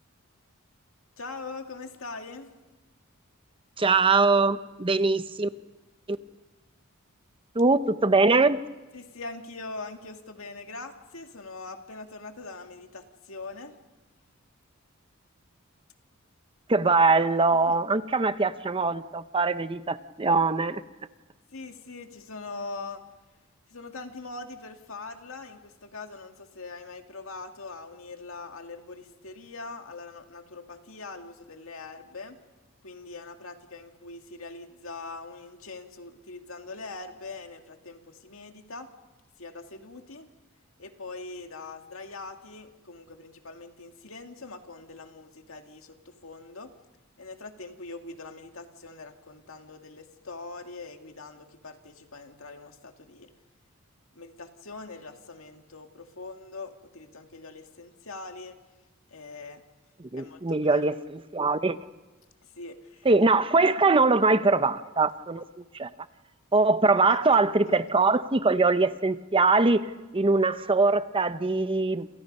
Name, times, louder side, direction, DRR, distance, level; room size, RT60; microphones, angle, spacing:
voice 1, 1.2-2.5 8.9-13.7 17.7-17.8 21.5-23.0 23.7-32.4 32.8-38.9 39.4-40.3 40.8-46.7 47.2-53.3 54.2-58.6 59.1-59.6 60.1-60.8 62.6-63.1 63.9-64.0 67.1-67.8, left 3 dB, 70° left, 5 dB, 2.2 m, -42 dB
voice 2, 3.8-5.5 6.1-6.2 7.5-8.6 16.7-20.8 60.1-61.8 63.0-65.4 65.7-65.9 66.5-69.9 70.1-72.1, right 3 dB, 25° right, 12 dB, 0.7 m, -22 dB
28.0 x 28.0 x 5.4 m, 1.2 s
head